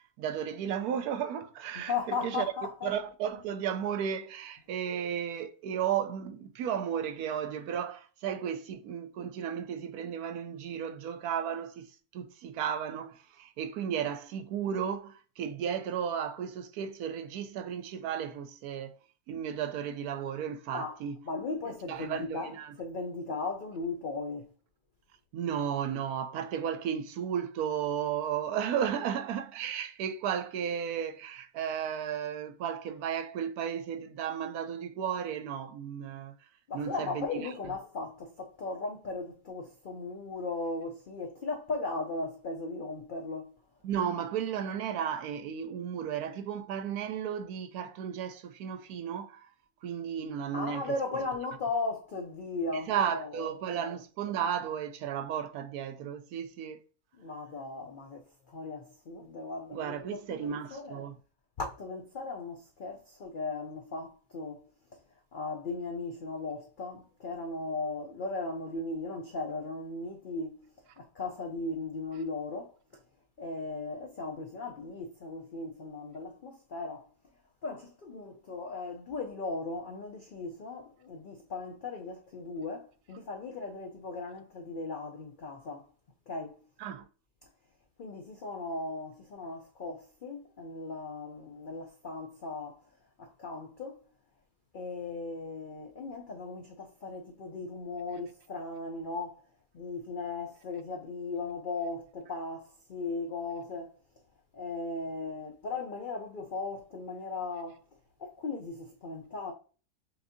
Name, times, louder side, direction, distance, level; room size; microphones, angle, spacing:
voice 1, 0.2-2.5 2.8-11.9 12.1-19.0 19.3-21.2 21.9-22.8 25.3-36.4 36.7-37.5 43.8-49.5 49.8-50.9 52.7-56.8 59.7-61.2 86.8-87.1, right 8 dB, 80° right, 1.1 m, -34 dB
voice 2, 1.9-2.9 20.7-21.0 21.3-24.5 36.7-43.5 50.5-53.9 57.2-61.0 61.6-64.6 64.9-65.0 65.3-70.6 71.0-72.7 73.4-77.1 77.6-85.9 86.3-86.6 88.0-92.8 93.2-94.0 94.7-99.4 99.7-104.0 104.5-107.8 108.2-109.5, left 3 dB, 75° left, 0.4 m, -37 dB
5.8 x 2.7 x 2.6 m
omnidirectional pair, 1.6 m